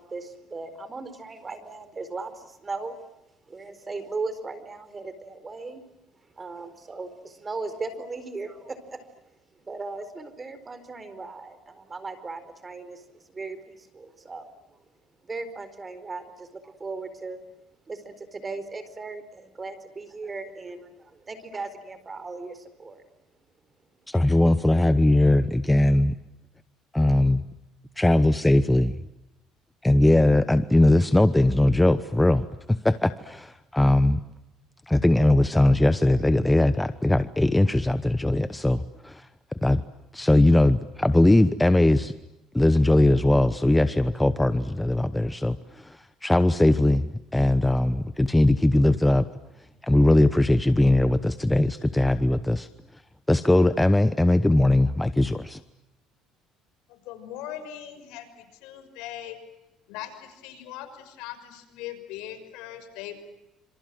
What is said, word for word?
this, but I'm on the train right now. There's lots of snow. We're in Saint Louis right now, headed that way. Um, so the snow is definitely here. But uh, it's been a very fun train ride. Um, I like riding the train. It's, it's very peaceful. So very fun train ride. Just looking forward to listening to today's excerpt, and glad to be here. And thank you guys again for all of your support. Oh, you're wonderful to have you here again. Um, travel safely. And yeah, I, you know, this snow thing's no joke, for real. um, I think Emma was telling us yesterday, they got, they got, they got eight inches out there in Joliet. So, I, so you know, I believe Emma is, lives in Joliet as well. So we actually have a couple partners that live out there. So travel safely, and um, continue to keep you lifted up. And we really appreciate you being here with us today. It's good to have you with us. Let's go to M A. M A, good morning. Mike is yours. Well, good morning. Happy Tuesday. Nice to see you all. Tashandra Smith. Be encouraged. Stay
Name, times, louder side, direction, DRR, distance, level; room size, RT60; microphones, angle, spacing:
voice 1, 0.0-2.9 3.5-5.8 6.4-9.1 9.6-14.5 15.2-17.4 17.9-23.0, right 3 dB, 20° right, 12 dB, 4.5 m, -37 dB
voice 2, 24.1-26.1 26.9-27.4 28.0-28.9 29.8-34.2 34.9-39.3 39.6-39.8 40.1-42.1 42.5-47.0 47.3-49.2 49.8-52.7 53.3-55.6, left 1 dB, 5° left, 12 dB, 1.0 m, -20 dB
voice 3, 56.9-59.4 59.9-63.2, left 11 dB, 85° left, 9 dB, 6.0 m, -40 dB
28.0 x 27.5 x 7.7 m, 0.94 s
cardioid pair, 125°, 0 cm